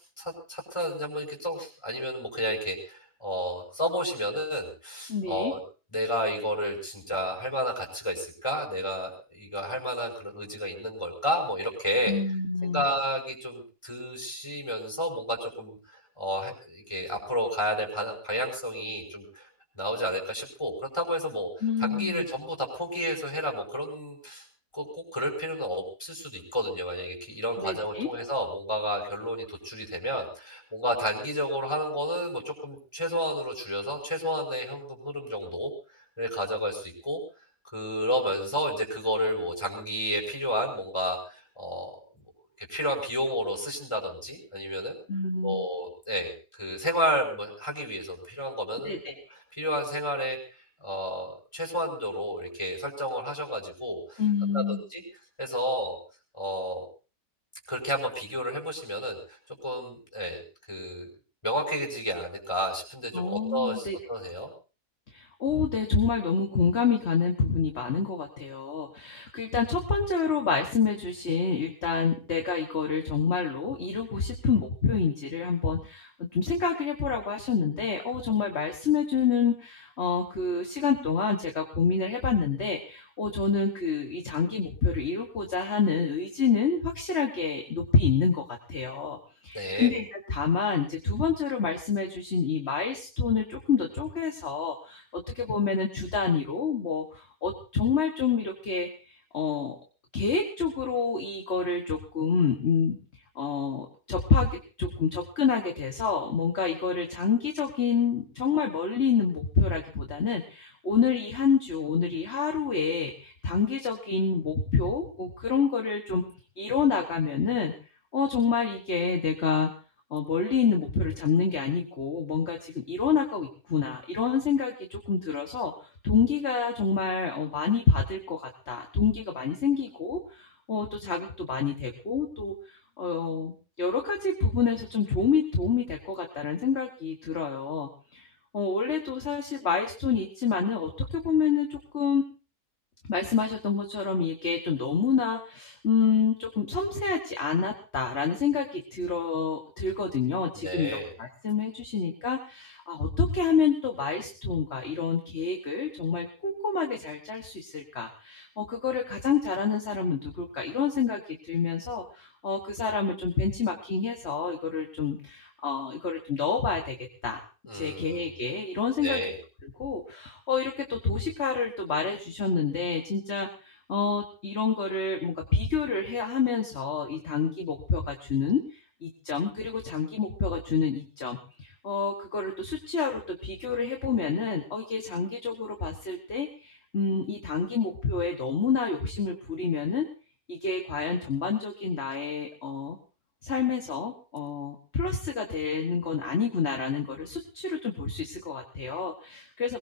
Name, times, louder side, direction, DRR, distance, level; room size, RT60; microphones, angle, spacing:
voice 1, 0.2-5.6 5.9-12.2 12.6-19.5 19.7-21.5 21.8-24.5 24.7-35.7 36.2-37.2 37.7-41.9 42.6-44.9 45.4-49.1 49.5-50.4 50.8-54.6 54.9-55.0 55.4-56.0 56.3-56.8 57.7-60.4 60.7-61.1 61.4-64.5 89.5-89.9 150.5-151.1 167.7-168.3 169.0-169.3, equal, 20° left, 2 dB, 5.0 m, -31 dB
voice 2, 5.1-5.5 12.1-12.8 21.6-22.2 27.6-28.1 45.1-45.6 48.8-49.1 54.2-54.8 63.1-64.0 65.1-89.2 89.4-99.8 100.1-103.0 103.3-116.2 116.6-117.7 118.1-119.7 120.1-138.3 138.5-142.2 143.1-167.4 167.7-169.2 169.6-190.1 190.5-193.0 193.4-199.8, left 5 dB, 45° left, 3 dB, 1.6 m, -28 dB
22.5 x 20.0 x 2.7 m, 0.35 s
omnidirectional pair, 1.6 m